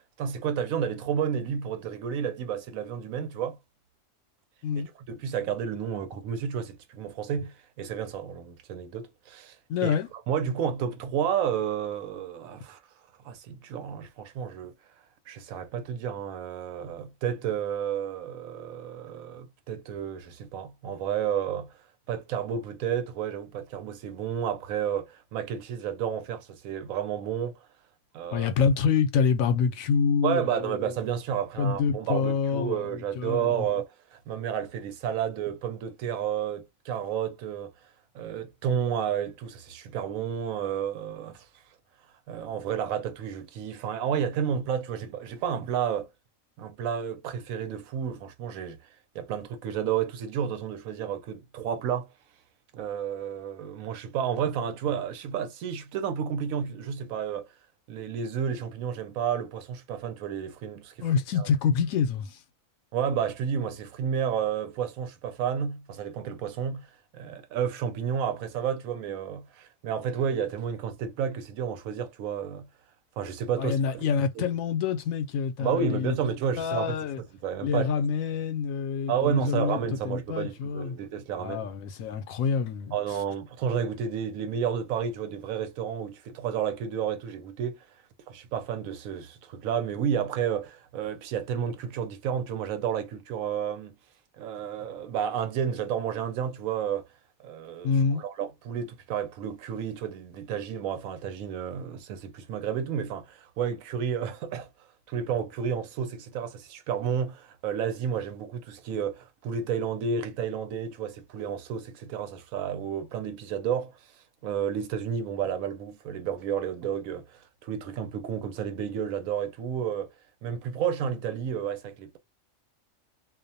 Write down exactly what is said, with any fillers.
Putain, c'est quoi ta viande? Elle est trop bonne. Et lui, pour te rigoler, il a dit, bah, c'est de la viande humaine, tu vois. Et du Hmm. coup, depuis, ça a gardé le nom euh, croque-monsieur, tu vois, c'est typiquement français. Et ça vient de ça, voilà, une petite anecdote. Ouais, Et euh, ouais. moi, du coup, en top trois euh, ah, pff, ah, c'est dur, hein, je- franchement, je je saurais pas te dire, hein, euh, peut-être, euh, peut-être, euh, je sais pas. En vrai, euh, pas de carbo peut-être. Ouais, j'avoue, pas de carbo, c'est bon. Après, euh, mac and cheese, j'adore en faire, ça, c'est vraiment bon. Ouais, il y Euh, a plein de trucs, t'as les barbecues, Ouais, bah, non, mais bah, ça, bien euh, sûr, après côte un de bon barbecue, porc, euh, euh, tu vois. j'adore. euh, ma mère, elle fait des salades, euh, pommes de terre, euh, carottes, euh, euh, thon, euh, et tout, ça, c'est super bon. euh, pff, euh, en vrai, la ratatouille, je kiffe. Enfin, en vrai, il y a tellement de plats, tu vois, j'ai pas, j'ai pas un plat, euh, un plat euh, préféré de fou. Franchement, j'ai, il y a plein de trucs que j'adore et tout. C'est dur, de toute façon, de choisir euh, que trois plats. Euh, moi, je sais pas, en vrai, enfin, tu vois, je sais pas, si, je suis peut-être un peu compliqué en cuisine, je sais pas, euh, les, les œufs, les champignons, j'aime pas, le poisson, je suis pas fan, tu vois, les, les fruits, tout ce qui est Oh, fruits de style, mer. c'est compliqué, ça. Ouais, bah, je te dis, moi, c'est fruits de mer, euh, poisson, je suis pas fan, enfin, ça dépend quel poisson, euh, œufs, champignons, après, ça va, tu vois, mais, euh, mais en fait, ouais, il y a tellement une quantité de plats que c'est dur d'en choisir, tu vois, euh, enfin, je sais pas, Ouais, toi, il y c'est en a, quoi? il y en a tellement d'autres, mec. Euh, Bah T'as oui, mais bien les sûr, mais tu vois, je sais, en fait, pizzas, c'est ça, euh, c'est ça, même les pas. ramen, euh, Ah ouais, non, les ça omelettes, ramène, toi ça, moi, je t'aimes peux pas pas, du tu tout, je vois. déteste les ramen. Ah, ouais, c'est incroyable. Oh non, pourtant j'en ai goûté des, les meilleurs de Paris, tu vois, des vrais restaurants où tu fais trois heures la queue dehors et tout, j'ai goûté. Je suis pas fan de ce, ce truc-là, mais oui, après, euh, euh, puis il y a tellement de cultures différentes, tu vois, moi j'adore la culture euh, euh, bah, indienne, j'adore manger indien, tu vois, euh, euh, je trouve Hmm. leur, leur poulet, tout, puis pareil, poulet au curry, tu vois, des, des tagines, bon, enfin, la tagine, euh, ça c'est plus maghreb et tout, mais enfin, ouais, curry, euh, tous les plats en curry, en sauce, et cetera, ça c'est super bon. Euh, L'Asie, moi j'aime beaucoup tout ce qui est euh, poulet thaïlandais, riz thaïlandais, tu vois, c'est poulet en sauce, et cetera. Ça, je trouve ça au- plein d'épices, j'adore. Euh, les États-Unis, bon, bah, la malbouffe, les burgers, les hot dogs, euh, tous les trucs un peu cons comme ça, les bagels, j'adore et tout. Euh, même plus proche, hein, l'Italie, euh, ouais, c'est avec les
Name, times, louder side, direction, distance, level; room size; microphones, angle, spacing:
voice 1, 0.2-3.6 4.7-9.6 9.8-9.9 10.3-12.8 13.2-14.7 15.3-21.7 22.1-27.6 28.1-28.5 30.2-37.7 38.1-41.5 42.3-46.1 46.6-48.8 49.1-52.1 52.7-57.5 57.9-60.9 61.4-61.5 62.9-66.9 67.1-72.7 73.2-74.1 74.4-74.5 75.6-77.9 79.1-81.7 82.9-87.8 88.3-94.0 94.4-97.1 97.4-104.7 105.1-113.9 114.4-120.1 120.4-122.2, right 8 dB, 90° right, 1.0 m, -31 dB
voice 2, 9.7-10.1 28.3-30.9 31.6-33.7 61.0-62.4 73.5-76.2 76.6-77.2 77.6-81.0 81.3-83.0 97.8-98.2, left 6 dB, 80° left, 1.0 m, -27 dB
2.5 x 2.1 x 2.6 m
omnidirectional pair, 1.4 m